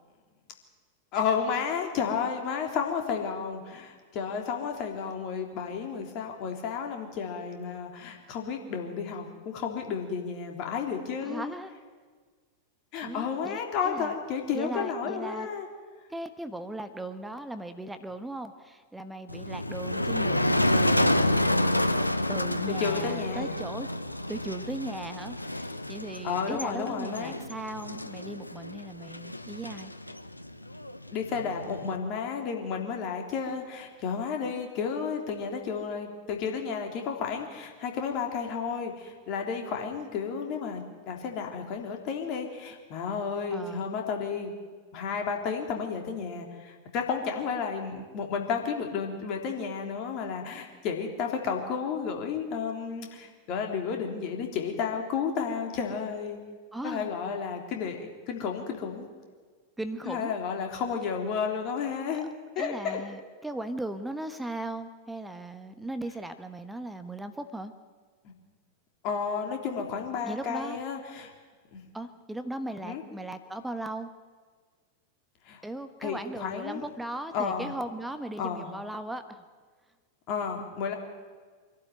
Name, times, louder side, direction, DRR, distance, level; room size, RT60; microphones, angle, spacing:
voice 1, 1.1-11.5 12.9-15.7 22.8-23.6 26.2-27.4 31.1-44.5 44.9-56.4 56.8-59.1 60.1-62.3 62.6-63.0 68.2-68.3 69.0-71.3 71.7-71.8 72.8-73.0 75.5-75.6 76.0-76.9 77.3-77.7 78.4-78.7 80.3-81.0, left 6 dB, 40° left, 3 dB, 3.5 m, -32 dB
voice 2, 11.2-11.7 13.0-14.1 14.5-15.5 16.1-22.0 22.3-23.9 24.3-29.9 43.5-43.8 56.7-57.1 59.8-60.4 62.6-67.7 70.2-70.8 71.9-74.1 75.6-79.4, right 1 dB, 5° right, 9 dB, 1.3 m, -38 dB
Motor vehicle (road), 19.3-32.0, left 1 dB, 85° left, 0.8 m, -29 dB
25.0 x 12.0 x 9.3 m, 1.5 s
figure-of-eight pair, 90°, 0 cm